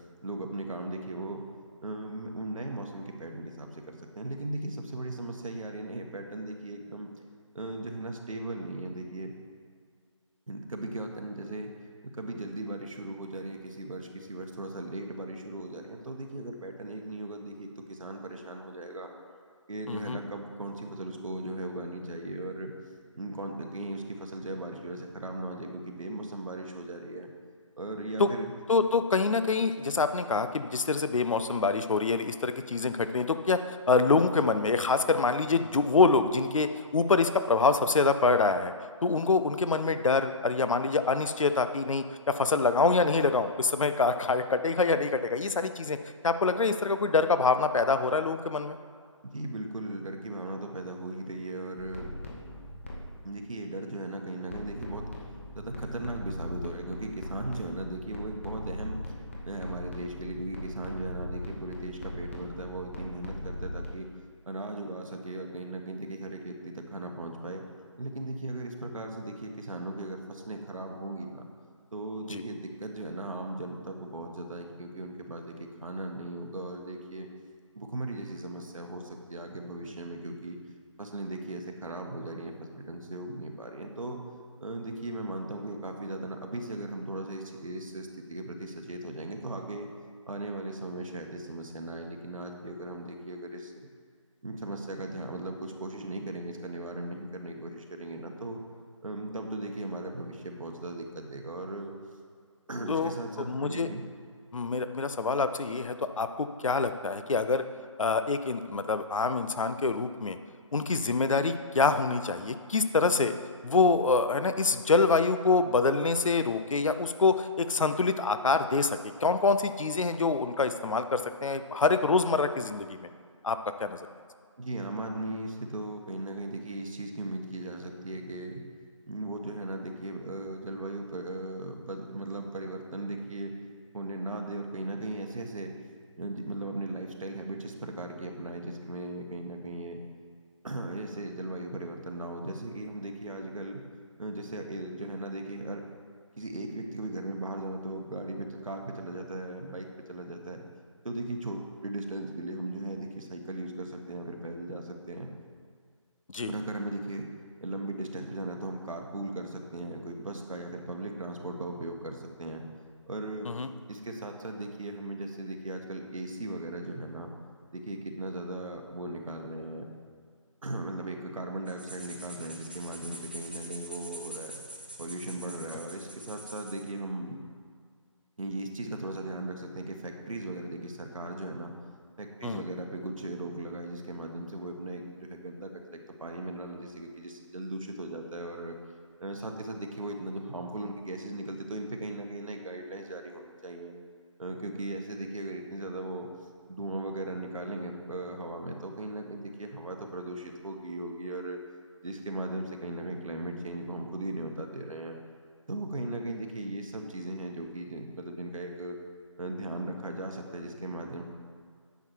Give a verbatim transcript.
लोग अपने काम देखिए वो अ, उन नए मौसम के पैटर्न के हिसाब से कर सकते हैं। लेकिन देखिए सबसे बड़ी समस्या ये आ रही है ना, ये पैटर्न देखिए एकदम अ, जो है ना स्टेबल नहीं है। देखिए कभी क्या होता है ना, जैसे कभी जल्दी बारिश शुरू हो जा रही है किसी वर्ष, किसी वर्ष थोड़ा सा लेट बारिश शुरू हो जा रही है। तो देखिए अगर पैटर्न एक नहीं होगा, देखिए एक तो किसान परेशान हो जाएगा कि जो हुँ, है ना हुँ। कब कौन सी फसल उसको जो है उगानी चाहिए, और उम, कौन कहीं उसकी फसल जो है बारिश की वजह से खराब ना हो जाए क्योंकि बेमौसम बारिश हो जा रही है। और या तो फिर तो तो कहीं न कहीं जैसा आपने कहा कि जिस तरह से बेमौसम बारिश हो रही है, इस तरह की चीज़ें घट रही हैं, तो क्या अ, लोगों के मन में ख़ासकर मान लीजिए जो वो लोग जिनके ऊपर इसका प्रभाव सबसे ज़्यादा पड़ रहा है, तो उनको उनके मन में डर और या मान लीजिए अनिश्चयता कि नहीं क्या फसल लगाऊँ या नहीं लगाऊँ? इस समय का खा कटेगा या नहीं कटेगा? ये सारी चीज़ें, क्या आपको लग रहा है इस तरह का कोई डर का भावना पैदा हो रहा है लोगों के मन में? जी बिल्कुल, डर की भावना तो पैदा हो ही रही है। और देखिए ये डर जो है ना कहीं न कहीं देखिए बहुत ज़्यादा खतरनाक भी साबित हो रहा है, क्योंकि किसान जो है ना देखिए वो एक बहुत अहम है हमारे देश के लिए। क्योंकि किसान जो है ना देखिए पूरे देश का पेट भरता है, वो इतनी मेहनत करता है ताकि अनाज उगा सके और कहीं न कहीं देखिए हर एक व्यक्ति तक खाना पहुँच पाए। लेकिन देखिए अगर इस प्रकार से देखिए किसानों की अगर फसलें खराब होंगी ना, तो जी। देखिए दिक्कत जो है ना आम जनता को बहुत ज़्यादा है, क्योंकि उनके पास देखिए खाना नहीं होगा और देखिए भुखमरी जैसी समस्या हो सकती है आगे भविष्य में, क्योंकि फसलें देखिए ऐसे खराब हो जा रही हैं, फसलें ढंग से उग नहीं पा रही हैं। तो अ, देखिए मैं मानता हूँ कि काफ़ी ज़्यादा ना अभी से अगर हम थोड़ा-सा इस इस स्थिति के प्रति सचेत हो जाएँगे, तो आगे आने वाले समय में शायद ये समस्या ना आए। लेकिन आज भी अगर हम देखिए अगर इस उम, समस्या का ध्यान मतलब कुछ कोशिश नहीं करेंगे, इसका निवारण नहीं करने की कोशिश करेंगे ना, तो अम, तब तो देखिए हमारा भविष्य बहुत ज़्यादा दिक्कत देगा। और इसके तो साथ-साथ मुझे जी। मेरा मेरा सवाल आपसे ये है, तो आपको क्या लगता है कि अगर अ, एक इन मतलब आम इंसान के रूप में उनकी ज़िम्मेदारी क्या होनी चाहिए? किस तरह से वो अ, है ना इस जलवायु को बदलने से रोके या उसको एक संतुलित आकार दे सके? कौन-कौन सी चीज़ें हैं जो उनका इस्तेमाल कर सकते हैं हर एक रोज़मर्रा की ज़िंदगी में? आपका क्या नज़रिया है इसमें? जी, आम आदमी से तो कहीं न कहीं देखिए इस चीज़ की उम्मीद की जा सकती है कि वो जो है ना देखिए अ, जलवायु प अ, पद मतलब परिवर्तन देखिए होने ना दें, और कहीं न कहीं ऐसे-ऐसे अ, ज मतलब अपनी लाइफ़स्टाइल हैबिट्स इस प्रकार की अपनाएँ जिसमें कहीं न कहीं ये ऐसे जलवायु परिवर्तन ना हो। जैसे कि हम देखिए आजकल अ, जैसे अ, जो है ना देखिए हर किसी एक व्यक्ति को भी घर में बाहर जाना तो गाड़ी पे च कार पे चला जाता है, बाइक पे चला जाता है। तो देखिए छोटे डिस्टेंस के लिए हम जो है देखिए साइकिल यूज़ कर सकते हैं या फिर पैदल जा सकते हैं। जी। और अगर हमें देखिए लंबी डिस्टेंस पे जाना है तो हम कारपूल कर सकते हैं, कोई बस का या फिर पब्लिक ट्रांसपोर्ट का उपयोग कर सकते हैं। और हुँ, हुँ। इसके साथ-साथ देखिए हमें जैसे देखिए आजकल एसी वगैरह जो है ना, देखिए कितना ज़्यादा वो निकाल रहे हैं मतलब एक कार्बन डाइऑक्साइड निकाल रहे हैं, जिसके माध्यम से कहीं न कहीं वो हो रहा है, पॉल्यूशन बढ़ रहा है। और इसके साथ-साथ देखिए हम ये इस चीज़ का थोड़ा-सा ध्यान रख सकते हैं कि फैक्ट्रीज़ वगैरह देखिए सरकार जो है ना, फैक्ट्रीज़ हुँ। वगैरह पे कुछ रोक लगाए जिसके माध्यम से वो अपना एक जो है गंदा कचरा एक तो पानी में ना ले, जैसे क्योंकि जिससे जल दूषित हो जाता है। और अ, साथ ही साथ देखिए वो इतना जो हार्मफुल उनकी गैसेज़ निकलती है, तो इन पे कहीं न कहीं ना एक गाइडलाइंस जारी होनी चाहिए। अ, क्योंकि ऐसे देखिए अगर इतनी ज़्यादा वो धुआँ वगैरह निकालेंगे अ, हवा में, तो कहीं न कहीं देखिए हवा तो प्रदूषित होगी ही होगी, और जिसके माध्यम से कहीं न कहीं क्लाइमेट चेंज को हम खुद ही न्योता दे रहे हैं। तो कहीं न कहीं देखिए ये सब चीज़ें हैं जो कि जिन मतलब जिनका एक अ, ध्यान रखा जा सकता है, जिसके माध्यम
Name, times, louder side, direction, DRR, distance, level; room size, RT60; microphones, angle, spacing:
voice 1, 0.2-1.4 1.8-7.1 7.5-9.3 10.5-11.7 12.0-19.1 19.7-22.7 23.1-27.3 27.8-28.5 49.2-52.1 53.2-55.0 55.5-59.0 59.4-64.1 64.5-67.6 68.0-71.5 71.9-77.3 77.7-80.6 81.0-84.2 84.6-89.9 90.3-93.9 94.4-98.6 99.0-101.9 102.7-104.0 124.6-128.6 129.1-133.5 133.9-135.7 136.2-140.0 140.6-143.8 144.2-145.8 146.4-150.6 151.0-155.3 156.5-157.2 157.6-162.6 163.1-163.5 163.9-167.3 167.7-169.9 170.6-174.6 175.0-177.4 178.4-181.7 182.2-188.7 189.2-193.9 194.4-196.3 196.7-201.6 202.0-205.1 205.7-209.0 209.4-211.2, right 2 dB, 80° right, 3 dB, 1.3 m, -37 dB
voice 2, 19.9-20.2 28.2-28.3 28.7-38.7 39.0-46.0 46.2-48.8 72.3-72.4 102.9-103.1 103.4-103.9 104.5-107.6 108.0-110.4 110.7-113.3 113.6-123.1 123.4-124.0 156.3-156.5 163.5-163.7 182.4-182.6, left 4 dB, 75° left, 10 dB, 0.6 m, -26 dB
sound 1, 51.8-53.2 54.5-63.9, left 1 dB, 25° left, 0.8 m, -39 dB
sound 2, 171.7-176.9, right 1 dB, 15° right, 0.4 m, -45 dB
9.6 x 5.9 x 4.6 m, 2.1 s
figure-of-eight pair, 165°, 17 cm